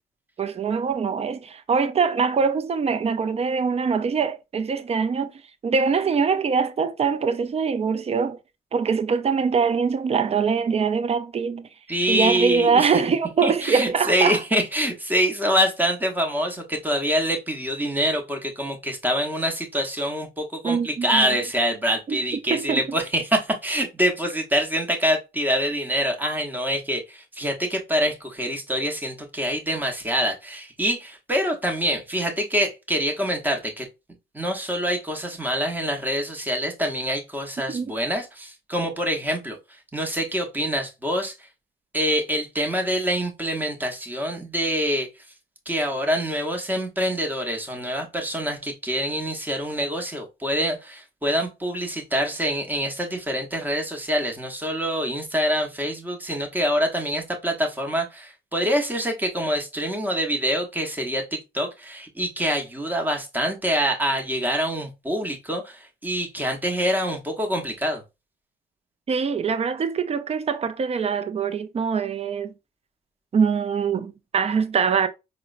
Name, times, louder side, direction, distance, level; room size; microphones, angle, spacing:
voice 1, 0.4-5.3 5.6-8.4 8.7-11.7 12.1-14.4 20.6-21.3 22.1-22.2 22.5-22.8 37.7-37.9 69.1-72.5 73.3-75.1, right 5 dB, 30° right, 0.4 m, -23 dB
voice 2, 11.9-12.9 13.4-33.9 34.3-39.6 39.9-41.3 41.9-45.1 45.7-68.0, equal, 10° right, 0.9 m, -25 dB
4.2 x 2.1 x 2.4 m
cardioid pair, 90°, 20 cm